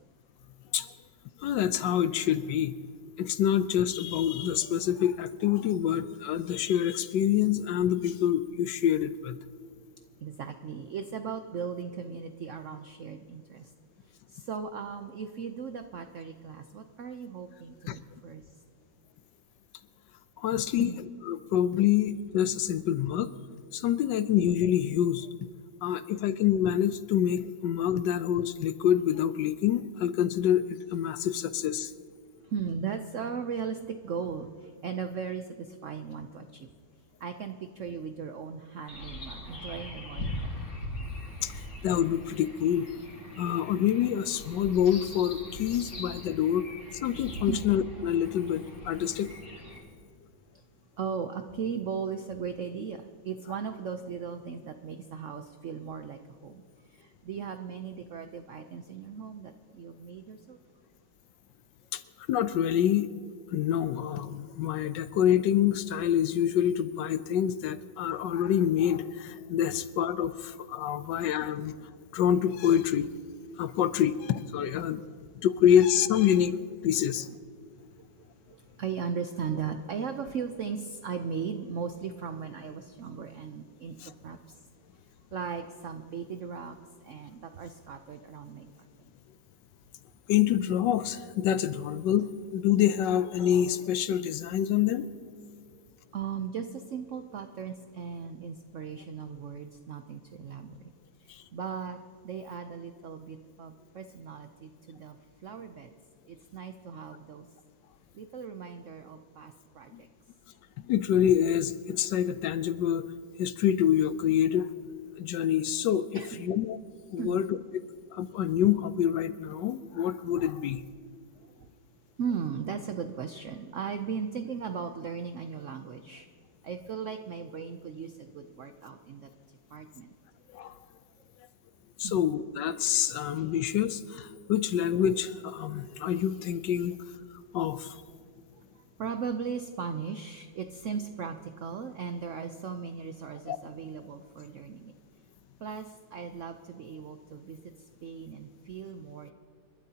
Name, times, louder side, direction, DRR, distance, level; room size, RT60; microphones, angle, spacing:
voice 1, 1.4-2.8 3.2-9.4 17.9-18.0 20.4-23.3 23.7-25.3 25.8-31.9 41.4-42.9 43.4-46.7 47.0-49.3 61.9-62.0 62.3-63.1 63.5-71.8 72.1-73.1 73.6-75.0 75.4-76.6 76.8-77.3 84.0-84.1 90.3-95.1 101.3-101.4 109.9-110.0 110.8-113.1 113.4-114.7 115.2-116.8 117.1-117.6 118.1-120.8 130.5-130.7 132.0-137.0 137.5-138.0 143.5-143.6, left 10 dB, 75° left, 13 dB, 1.2 m, -26 dB
voice 2, 10.2-13.7 14.3-18.4 20.8-21.0 32.4-36.7 37.2-40.7 47.5-47.6 51.0-56.6 56.9-60.6 75.0-75.1 78.5-84.6 85.3-86.8 87.0-88.8 96.1-100.8 101.2-102.0 102.2-105.2 105.4-105.9 106.3-107.5 108.1-110.1 116.1-116.5 117.2-117.4 121.4-121.7 122.2-126.3 126.6-129.3 129.7-130.1 132.0-132.2 139.0-144.9 145.6-149.3, right 6 dB, 75° right, 7 dB, 0.7 m, -37 dB
sound 1, 38.9-49.8, left 1 dB, 55° left, 3.9 m, -41 dB
29.0 x 12.0 x 2.8 m, 2.1 s
omnidirectional pair, 2.1 m